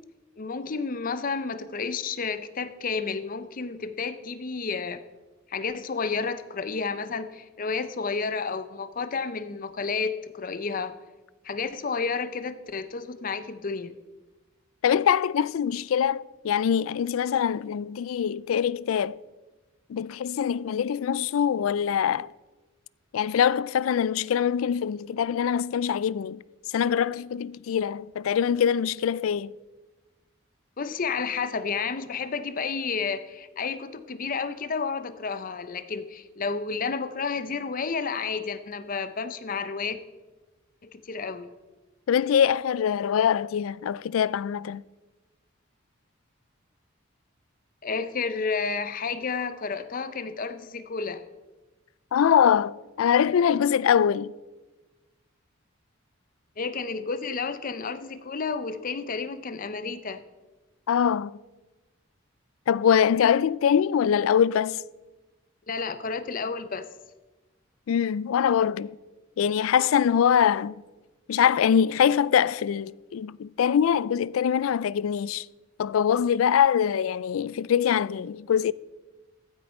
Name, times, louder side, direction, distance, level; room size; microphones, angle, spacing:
voice 1, 0.4-5.0 5.5-11.0 11.4-14.0 30.8-40.0 40.8-41.5 47.8-51.2 56.6-60.2 65.7-66.9, left 5 dB, 45° left, 0.6 m, -31 dB
voice 2, 14.8-19.2 19.9-22.3 23.1-26.4 26.7-29.5 42.1-44.8 52.1-54.3 60.9-61.3 62.7-64.8 67.9-68.9 69.4-70.7 71.3-75.5 75.8-78.7, left 8 dB, 85° left, 0.3 m, -23 dB
15.0 x 10.0 x 4.3 m
head